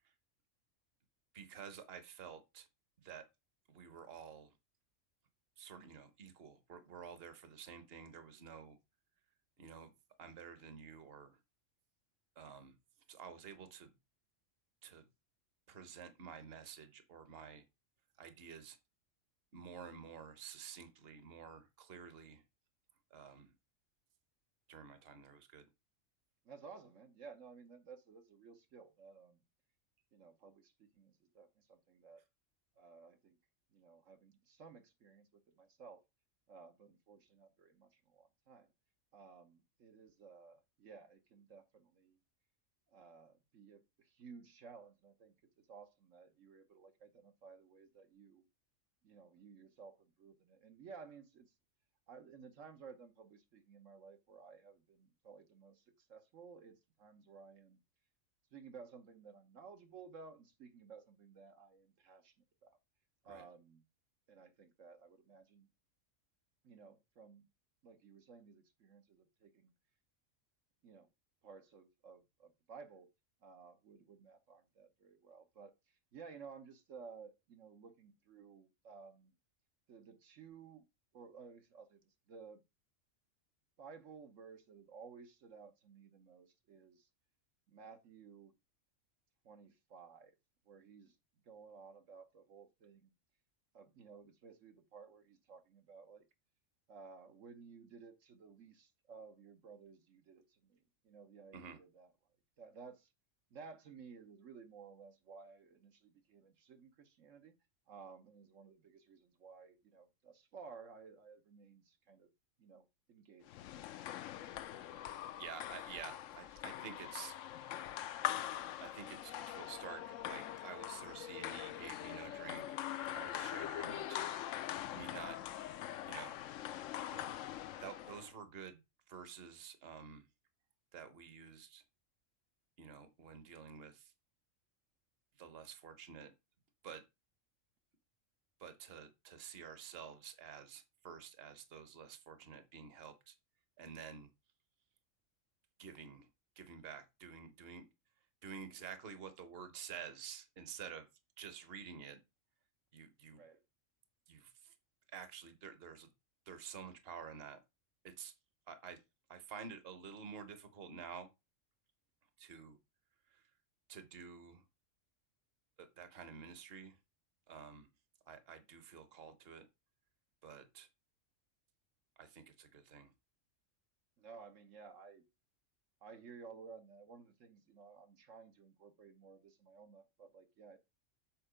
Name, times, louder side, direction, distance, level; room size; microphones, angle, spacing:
voice 1, 1.3-2.7 3.0-3.2 3.7-4.5 5.6-8.8 9.6-9.9 10.2-11.4 12.4-12.8 13.1-13.9 14.8-15.0 15.7-17.6 18.2-18.8 19.5-22.4 23.1-23.5 24.7-25.7 63.3-63.4 101.5-101.8 115.4-117.3 118.8-122.8 123.1-124.4 124.9-125.4 126.1-126.3 127.8-128.8 129.1-130.3 130.9-131.8 132.8-134.1 135.4-136.3 136.8-137.0 138.6-143.3 143.8-144.3 145.8-146.3 146.6-147.8 148.4-151.1 151.4-152.2 152.9-153.4 154.3-154.7 155.1-156.1 156.5-157.6 158.0-158.3 158.7-159.0 159.3-161.3 162.4-162.8 163.3-163.4 163.9-164.6 165.8-167.0 167.5-167.9 168.3-169.7 170.4-170.9 172.2-173.1, right 7 dB, 55° right, 1.2 m, -50 dB
voice 2, 26.4-29.4 30.1-32.2 32.7-33.4 33.7-36.0 36.5-38.7 39.1-42.2 42.9-48.5 49.0-51.5 52.1-57.8 58.5-62.8 63.2-63.8 64.3-65.7 66.6-67.5 67.8-69.7 70.8-71.1 71.4-73.1 73.4-75.7 76.1-79.3 79.9-80.9 81.1-82.6 83.8-87.1 87.7-88.5 89.4-90.4 90.7-91.2 91.4-93.1 93.7-96.2 96.9-102.1 102.6-103.1 103.5-107.5 107.9-112.3 112.6-113.8 127.1-127.4 153.3-153.6 174.2-175.3 176.0-180.8, right 5 dB, 80° right, 1.4 m, -56 dB
sound 1, 113.5-128.3, left 12 dB, 85° left, 0.9 m, -43 dB
7.7 x 4.4 x 5.0 m
omnidirectional pair, 1.3 m